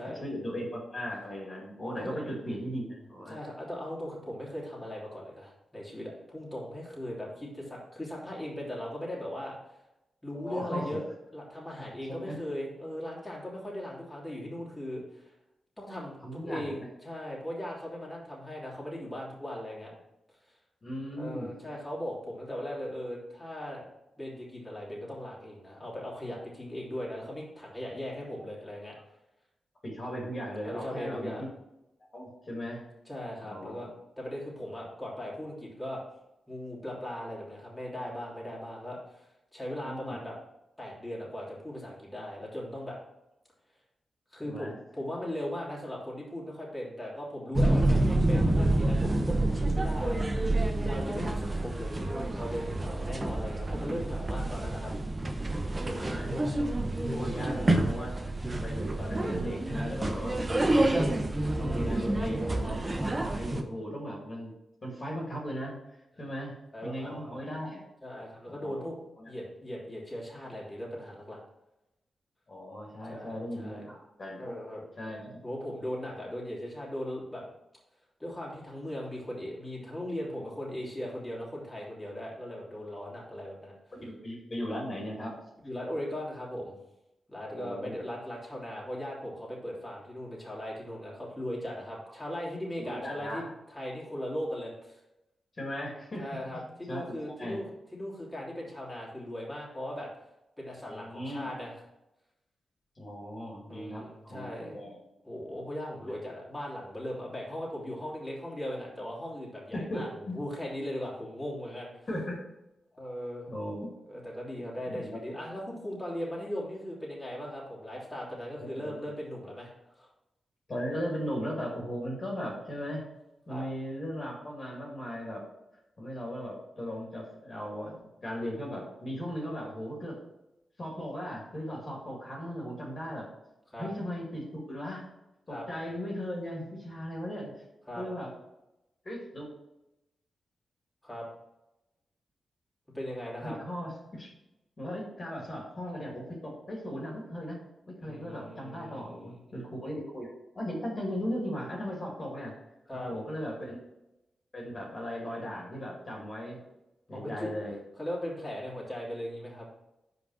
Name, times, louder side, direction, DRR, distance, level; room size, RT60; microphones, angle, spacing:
voice 1, 0.0-3.4 10.3-11.0 12.0-12.4 16.2-16.9 20.8-21.5 29.8-31.5 32.1-32.8 33.4-33.9 39.8-40.2 44.4-44.7 56.0-56.3 57.1-58.1 58.6-61.2 61.6-64.5 64.8-65.7 66.2-66.5 66.8-67.8 68.5-69.3 72.5-74.5 75.0-75.4 83.9-85.3 87.4-87.9 92.8-93.4 95.5-96.3 96.5-97.6 100.9-101.4 103.0-105.0 109.7-110.3 112.1-112.4 113.5-113.9 114.9-115.1 118.6-118.9 120.7-123.0 123.5-125.4 126.0-130.2 130.8-133.3 133.8-135.0 135.5-137.6 137.9-138.3 139.0-139.5 143.4-144.3 144.8-147.6 147.9-152.5 152.9-153.8 154.5-156.6 157.1-157.8, equal, 40° left, -3 dB, 2.5 m, -37 dB
voice 2, 3.3-9.8 10.2-11.1 11.3-15.3 15.8-19.9 21.1-23.9 24.2-28.9 30.6-31.5 33.1-33.9 34.2-36.0 36.5-39.3 39.5-40.4 40.8-43.0 44.3-50.5 50.8-54.9 57.4-57.7 66.7-67.3 68.0-69.0 69.3-71.4 73.0-73.9 74.4-74.8 75.4-77.4 78.2-83.7 85.6-86.8 87.3-95.0 96.2-97.7 97.9-100.1 100.6-101.7 103.7-104.8 105.2-112.1 112.9-113.5 114.1-119.7 120.0-120.1 123.5-123.7 133.7-133.9 135.5-135.6 137.9-138.0 141.0-141.3 142.9-143.6 148.0-149.4 152.9-153.1 157.1-157.5 158.0-159.7, equal, 15° left, -5 dB, 2.8 m, -38 dB
sound 1, 47.5-63.6, right 1 dB, 30° right, 0.9 m, -28 dB
5.3 x 4.7 x 5.7 m, 0.91 s
cardioid pair, 60°, 0 cm